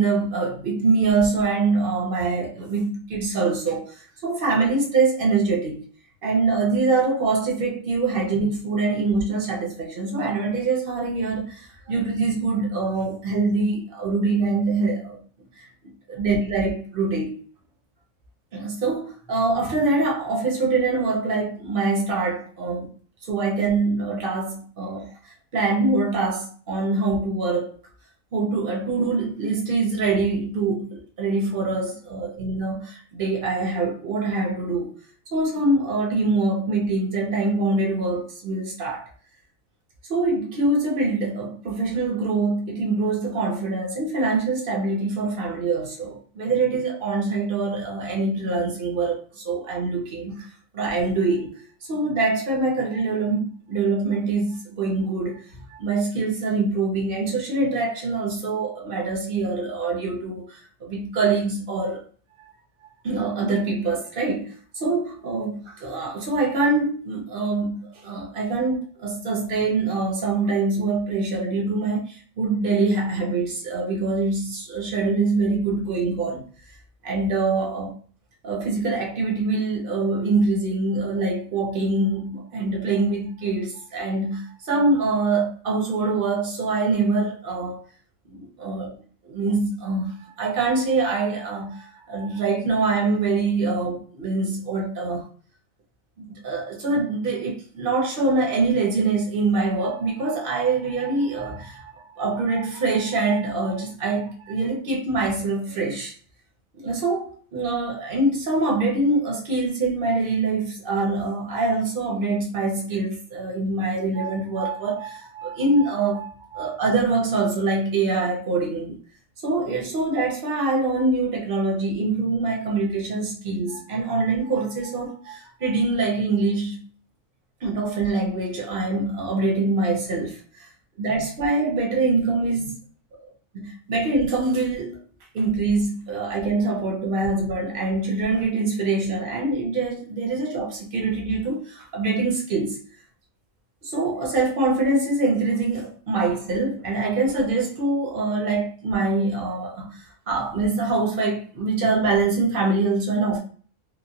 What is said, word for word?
the, uh, with me also, and uh, my with kids also. So family stays energetic, and uh, these are cost effective, hygienic food and emotional satisfaction. So advantages are here due to this good uh, healthy uh, routine and uh, daily life routine. So uh, after that, uh, office routine and work life my start. Uh, so I can uh, task uh, plan more tasks on how to work, how to a to do list is ready to ready for us uh, in the day. I have what I have to do. So some uh, teamwork meetings and time bounded works will start. So it gives a build a professional growth, it improves the confidence and financial stability for family also. Whether it is on-site or uh, any freelancing work, so I'm looking or I'm doing. So that's why my career develop, development is going good. My skills are improving and social interaction also matters here uh, due to with colleagues or uh, other people's, right? So uh, uh, so I can't um, uh, I can't uh, sustain uh, sometimes work pressure due to my good daily ha- habits uh, because its schedule is very good going on, and uh, uh, uh, physical activity will uh, increasing uh, like walking and playing with kids and some uh, household work. So I never uh, uh, means uh, I can't say I uh, right now I am very uh, means what uh, uh, so they, it not shown any laziness in my work because I really uh, up to date fresh and uh, just I really keep myself fresh. So uh, and some updating uh, skills in my daily lives are uh, I also update my skills uh, in my relevant work or in uh, uh, other works also like A I coding. So so that's why I learn new technology, improve my communication skills, and online courses on reading like English and often language. I'm updating myself. That's why better income is better income will increase. uh, I can support my husband and children get inspiration and it, there there is a job security due to updating skills. So self confidence is increasing myself, and I can suggest to uh, like my uh, uh, Miss Housewife, which are balancing family also and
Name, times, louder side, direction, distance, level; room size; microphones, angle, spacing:
voice 1, 0.0-5.9 6.2-15.2 15.6-15.7 16.1-17.4 18.5-22.9 23.3-27.8 28.3-35.0 35.3-39.1 40.1-51.6 51.9-62.0 63.0-76.4 77.0-77.9 78.4-87.8 88.3-88.9 89.2-95.3 96.4-106.1 106.7-119.0 119.4-126.8 127.6-130.7 131.0-132.8 133.1-133.2 133.5-135.1 135.3-142.8 143.8-150.0 150.3-153.4, right 3 dB, 45° right, 0.8 m, -24 dB
3.1 x 2.1 x 2.7 m
omnidirectional pair, 1.6 m